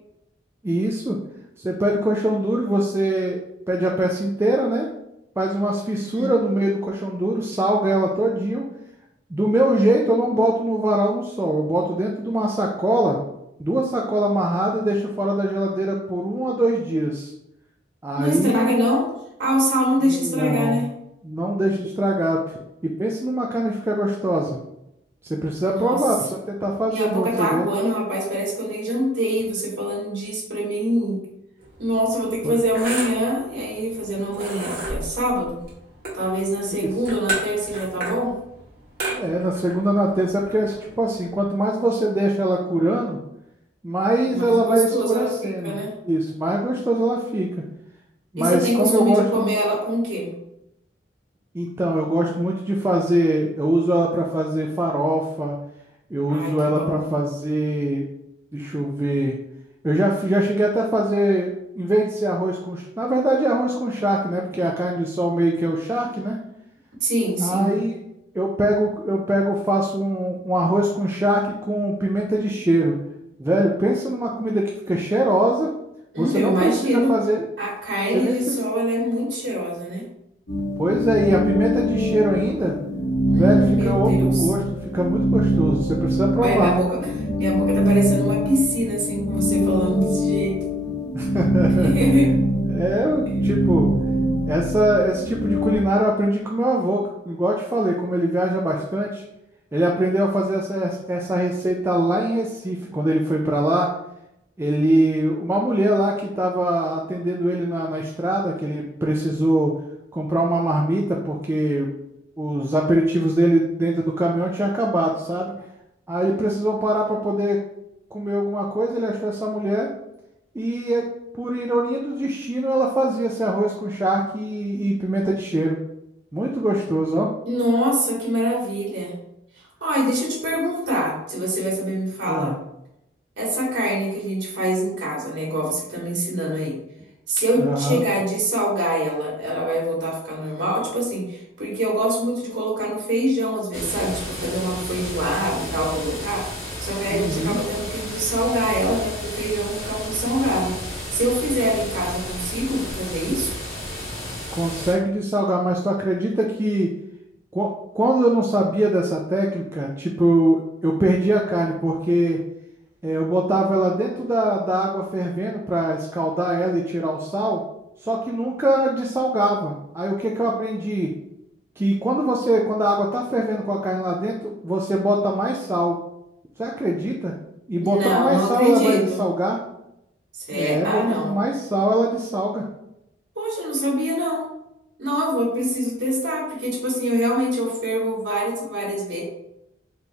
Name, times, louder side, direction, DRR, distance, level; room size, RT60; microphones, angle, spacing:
voice 1, 0.6-1.2 1.6-3.4 3.7-4.9 5.4-8.6 9.3-13.2 13.6-17.3 18.0-18.7 20.1-20.8 21.2-22.4 22.8-24.6 25.3-27.7 32.4-32.6 39.1-43.2 43.8-45.8 46.1-47.6 48.3-49.5 51.5-55.6 56.1-58.0 58.5-59.3 59.8-66.4 67.4-68.0 68.3-73.0 73.4-75.7 76.2-77.5 78.1-78.6 80.8-82.8 83.3-86.7 91.1-91.9 92.7-93.9 94.5-99.2 99.7-103.9 104.6-109.8 110.1-111.9 112.4-115.5 116.1-117.6 118.1-119.9 120.5-121.1 121.4-125.8 126.3-127.3 132.3-132.6 137.6-138.0 147.1-147.6 154.5-156.9 157.5-157.7 157.9-162.4 163.0-167.6 168.0-171.1 171.8-176.0 176.6-177.3 177.7-179.6 180.5-182.6, right 1 dB, 15° right, -1 dB, 0.4 m, -22 dB
voice 2, 6.0-6.3 18.1-19.0 19.4-20.8 25.6-26.0 26.8-31.2 31.8-35.6 36.1-38.4 44.3-45.9 48.4-50.3 56.3-57.1 67.0-67.8 76.1-77.1 77.6-80.0 83.3-84.5 86.4-87.0 87.4-90.6 91.8-92.3 127.4-129.1 129.8-132.5 133.4-136.8 137.3-153.5 177.8-179.2 180.5-181.4 183.3-184.5 185.0-189.2, equal, 80° right, -4 dB, 1.5 m, -24 dB
sound 1, 31.6-41.4, right 2 dB, 60° right, 1.4 m, -33 dB
sound 2, 80.5-95.8, equal, 70° left, 1.0 m, -22 dB
sound 3, 143.7-154.9, left 1 dB, 40° left, 1.5 m, -33 dB
4.2 x 2.9 x 3.4 m, 0.83 s
head